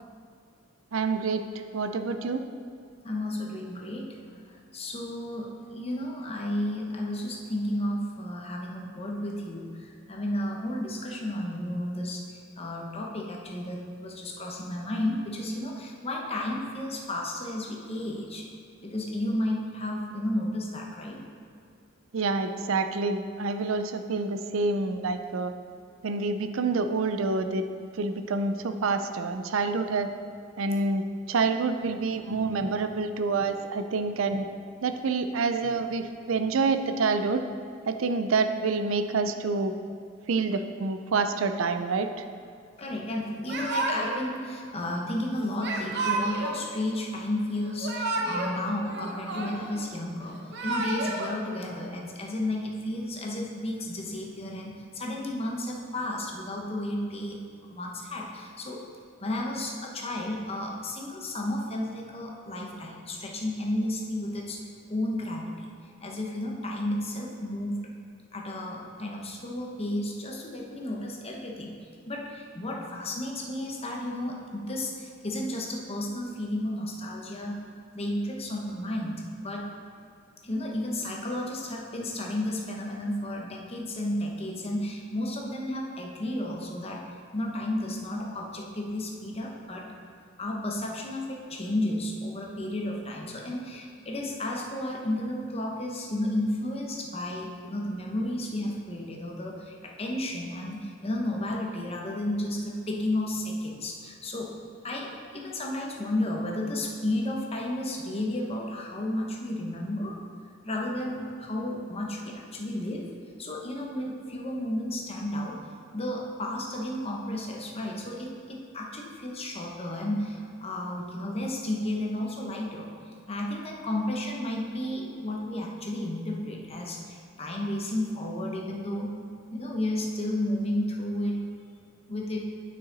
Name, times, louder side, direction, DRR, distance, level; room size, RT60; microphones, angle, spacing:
voice 1, 0.9-1.4 1.7-2.4 22.1-25.5 26.0-27.6 28.0-30.1 30.6-31.0 31.3-34.5 34.8-37.4 37.9-39.7 40.3-42.1, right 4 dB, 80° right, 8 dB, 0.5 m, -27 dB
voice 2, 3.0-4.1 4.5-18.5 18.8-21.2 42.8-57.4 57.7-58.8 59.2-64.6 64.9-65.7 66.0-67.8 68.3-71.8 72.1-77.6 77.9-79.7 80.4-87.0 87.3-89.9 90.4-104.5 104.8-110.2 110.6-113.0 113.4-115.6 115.9-122.9 123.3-129.1 129.5-131.4 132.1-132.4, left 1 dB, 30° left, -1 dB, 1.0 m, -32 dB
Yell / Crying sobbing, 43.5-44.3 45.6-46.6 47.6-48.6 48.8-49.8 50.4-51.3, right 2 dB, 60° right, 0.9 m, -30 dB
9.1 x 5.7 x 4.0 m, 2.4 s
head